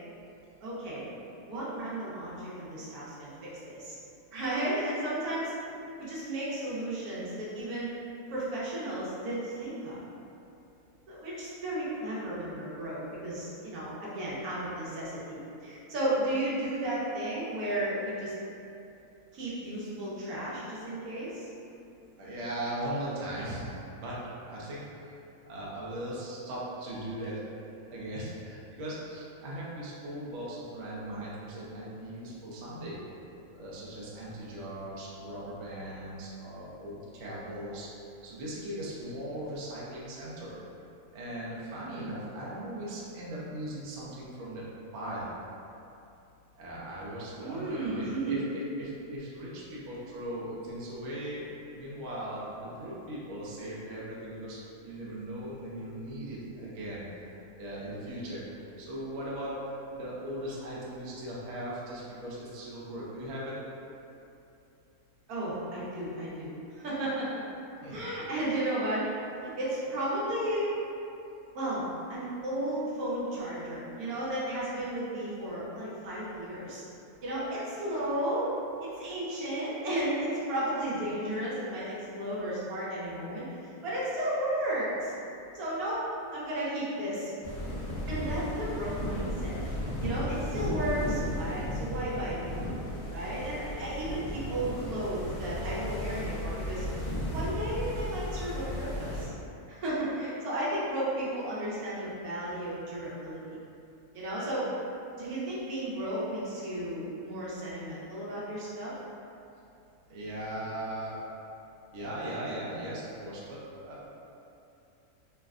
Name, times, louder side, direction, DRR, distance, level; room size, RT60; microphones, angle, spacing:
voice 1, 0.6-1.1 1.5-4.0 4.3-5.5 6.0-7.9 8.3-10.0 11.1-18.4 19.3-21.5 47.4-48.4 65.3-67.3 67.9-69.1 69.4-70.7 71.5-76.8 77.2-78.5 79.0-85.2 85.5-86.0 86.3-87.3 88.1-89.5 90.0-92.8 93.1-96.9 97.3-99.3 99.7-103.4 104.1-104.7 105.1-108.9, right 1 dB, 80° right, -8 dB, 1.2 m, -34 dB
voice 2, 22.2-25.2 25.5-27.4 27.9-33.0 33.5-40.6 41.1-44.6 44.9-45.3 46.6-63.5 67.8-68.0 110.1-111.2 111.9-114.1, right 1 dB, 65° right, -7 dB, 0.8 m, -39 dB
sound 1, 87.4-99.2, equal, 60° left, 0.8 m, -35 dB
3.3 x 2.1 x 2.3 m, 2.7 s
omnidirectional pair, 1.5 m